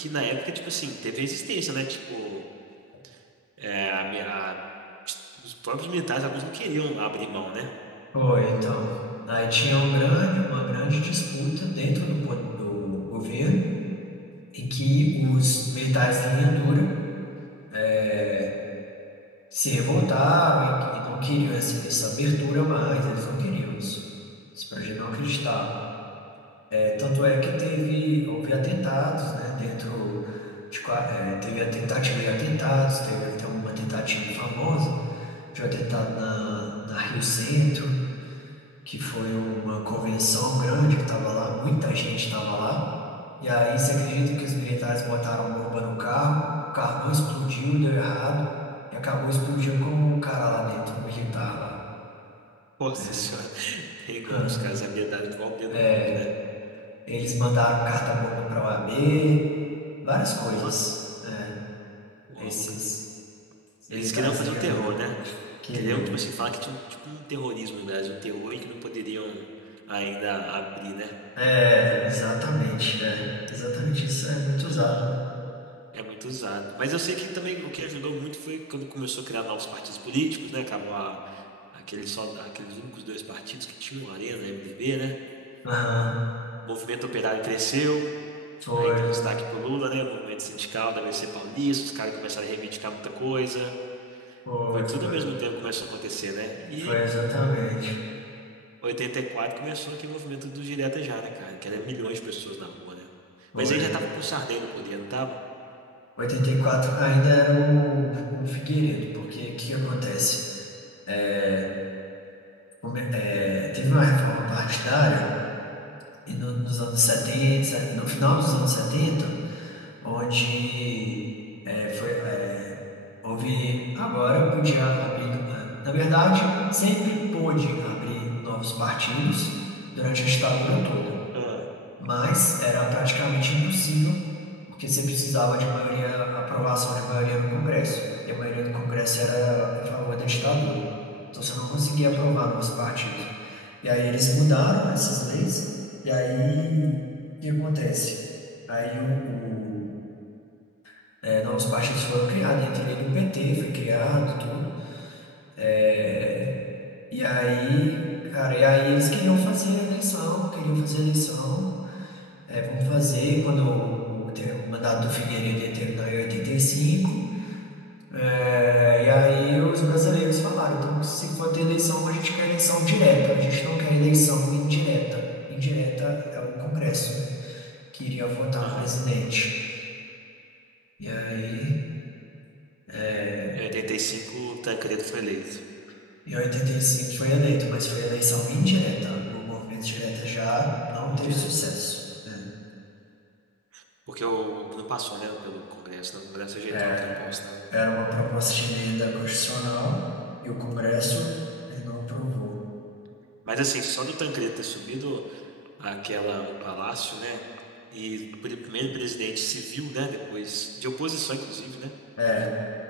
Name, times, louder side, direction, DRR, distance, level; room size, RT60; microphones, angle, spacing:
voice 1, 0.0-2.4 3.0-3.2 3.6-4.6 5.1-7.7 25.1-25.2 52.8-56.3 58.0-58.1 60.5-60.7 62.3-62.6 63.9-65.2 65.7-66.8 67.0-69.5 69.9-71.1 74.6-75.0 75.9-85.1 86.6-88.1 88.8-93.7 94.2-94.4 94.7-97.0 98.8-103.1 103.4-105.4 131.3-131.7 141.7-141.9 176.8-177.0 178.6-178.9 183.5-185.6 191.1-191.7 193.7-196.9 197.2-197.6 203.4-205.5 205.8-207.4 207.9-211.9, right 3 dB, 75° right, 5 dB, 0.8 m, -31 dB
voice 2, 8.1-8.9 9.3-13.6 14.5-16.9 17.7-18.5 19.5-24.0 24.5-25.7 26.7-35.3 35.5-38.0 38.9-42.8 43.4-46.4 46.7-48.4 48.9-51.8 53.0-53.2 54.3-54.5 55.7-56.1 57.1-59.4 60.0-61.0 61.2-61.5 62.4-63.0 63.9-64.9 65.6-66.1 71.4-75.2 85.6-86.1 88.6-89.1 94.5-95.2 96.8-98.0 103.5-103.8 106.2-110.4 111.1-111.7 112.8-115.3 116.3-121.2 121.6-122.8 123.2-129.5 129.9-131.2 132.0-134.2 134.8-140.8 141.3-145.6 146.0-147.1 147.4-148.2 148.7-149.9 150.8-150.9 151.2-155.2 155.6-156.6 157.1-158.0 158.3-162.2 162.5-167.6 168.1-179.5 181.0-181.8 182.9-183.5 186.3-192.0 192.2-192.4 196.7-197.1 197.7-200.0 200.4-201.3 201.7-202.5 212.2-212.5, left 1 dB, 70° left, -2 dB, 1.8 m, -24 dB
19.0 x 10.0 x 2.6 m, 2.6 s
head